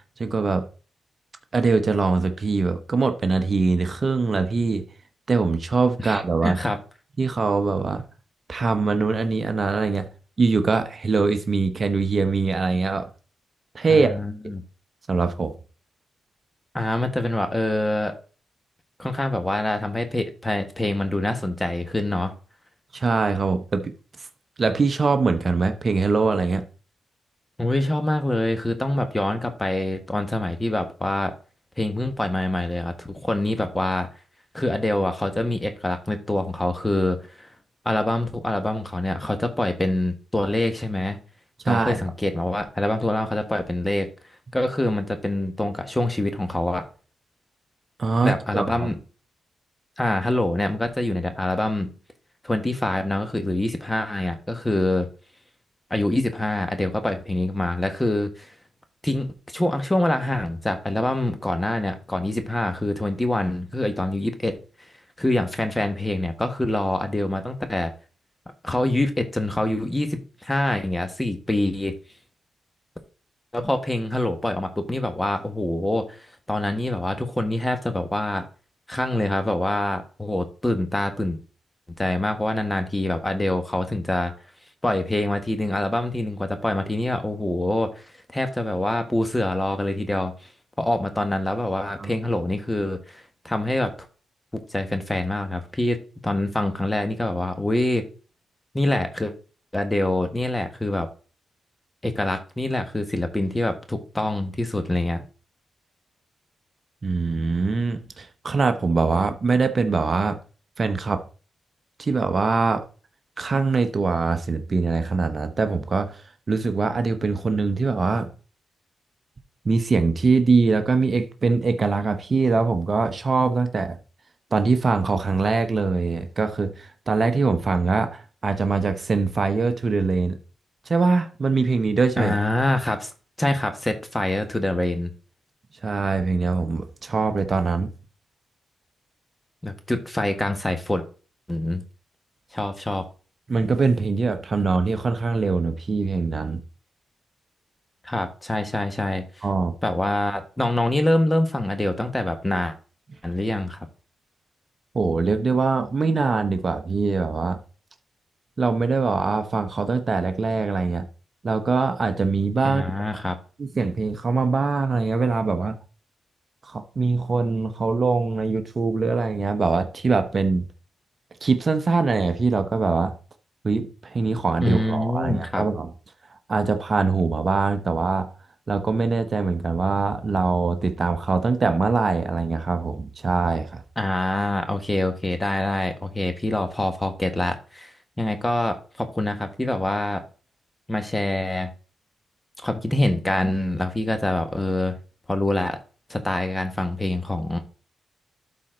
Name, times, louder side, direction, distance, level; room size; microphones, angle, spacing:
voice 1, 0.2-0.6 1.5-4.8 5.3-6.6 7.2-8.0 8.5-10.1 10.4-13.1 13.7-14.1 15.1-15.5 22.9-23.8 24.2-24.3 24.6-26.6 41.6-42.0 48.0-48.9 92.0-92.1 107.0-110.4 110.8-111.2 112.0-112.8 113.4-118.3 119.6-124.0 124.5-130.4 130.9-132.4 135.8-137.9 143.5-146.6 149.4-149.7 154.9-157.6 158.6-161.0 161.4-162.8 163.6-165.8 166.6-170.7 171.4-173.1 173.6-175.9 176.5-178.3 178.7-183.8, right 4 dB, 45° right, 0.9 m, -23 dB
voice 2, 6.0-6.8 13.9-14.6 16.7-18.1 19.0-22.3 27.6-31.3 31.8-34.1 34.5-37.5 37.8-41.2 41.6-44.1 44.5-46.9 48.2-49.0 50.0-51.9 52.4-55.1 55.9-58.5 59.0-64.6 65.2-67.9 68.6-72.0 73.5-78.5 78.9-81.4 82.0-84.3 84.8-88.0 88.3-90.5 90.8-93.9 94.7-96.0 96.2-98.0 98.7-99.3 99.7-101.1 102.0-105.2 132.2-133.1 133.4-135.1 139.6-141.0 141.5-141.8 142.5-143.0 148.0-149.2 149.8-152.7 153.2-153.8 162.6-163.4 174.6-175.6 184.0-190.2 190.9-191.7 192.6-195.0 195.3-195.8 196.1-197.6, left 1 dB, 15° left, 1.5 m, -25 dB
12.0 x 4.3 x 3.9 m
cardioid pair, 80°, 0 cm